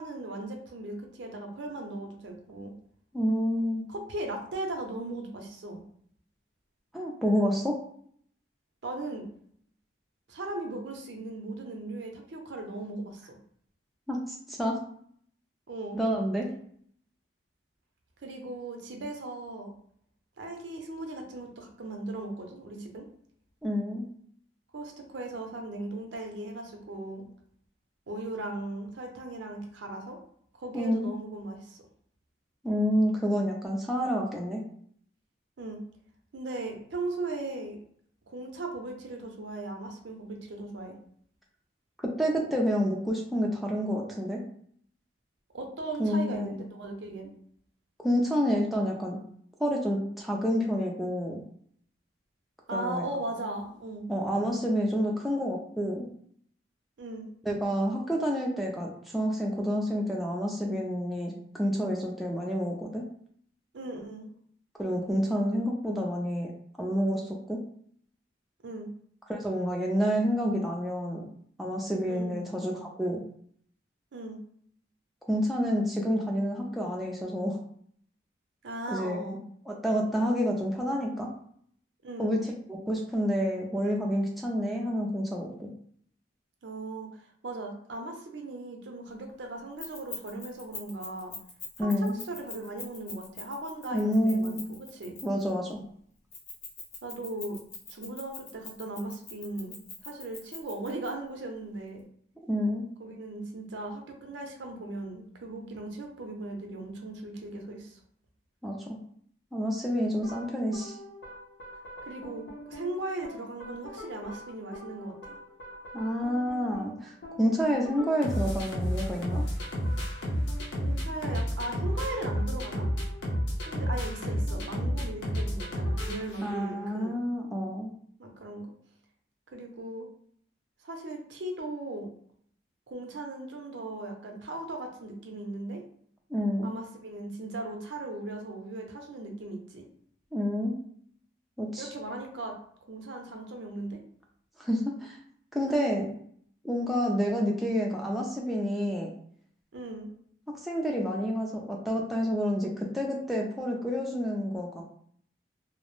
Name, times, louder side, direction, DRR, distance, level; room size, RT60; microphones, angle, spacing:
voice 1, 0.0-2.7 3.9-5.8 8.8-9.3 10.3-13.4 15.7-16.0 18.2-19.7 20.4-23.1 24.7-27.3 28.1-30.2 30.5-31.8 35.6-35.8 36.3-37.8 38.3-40.9 45.5-47.3 52.7-54.1 57.0-57.3 63.7-64.3 68.6-68.9 72.1-72.3 74.1-74.4 78.6-79.4 82.0-82.4 86.6-91.3 91.8-95.2 97.0-97.6 97.9-99.7 100.0-102.0 103.0-108.0 112.1-115.4 120.8-122.9 123.6-127.2 128.2-128.7 129.5-130.1 130.8-132.1 132.9-135.8 136.6-139.8 141.8-142.5 142.9-144.0 149.7-150.1, right 2 dB, 80° right, 2 dB, 0.5 m, -38 dB
voice 2, 3.1-3.9 6.9-7.8 14.1-14.8 15.9-16.5 23.6-24.1 30.7-31.1 32.6-34.6 42.0-44.4 46.0-46.6 48.0-49.2 49.6-51.4 52.7-53.1 54.1-56.1 57.4-63.0 64.8-66.5 66.8-67.6 69.3-71.3 71.6-73.2 75.3-77.6 78.9-79.4 79.7-81.3 82.2-85.7 91.8-92.2 93.9-94.6 95.2-95.8 102.5-102.9 108.6-109.0 109.5-111.0 115.9-119.4 126.4-127.9 136.3-136.7 140.3-140.8 141.6-141.9 144.6-145.2 145.5-146.1 146.6-149.1 150.6-154.8, equal, ahead, -3 dB, 0.3 m, -29 dB
Keys jangling, 89.8-95.5 96.3-101.1, left 4 dB, 40° left, 0.6 m, -43 dB
sound 1, 110.2-126.9, equal, 85° left, 0.6 m, -33 dB
2.2 x 2.0 x 3.0 m, 0.62 s
head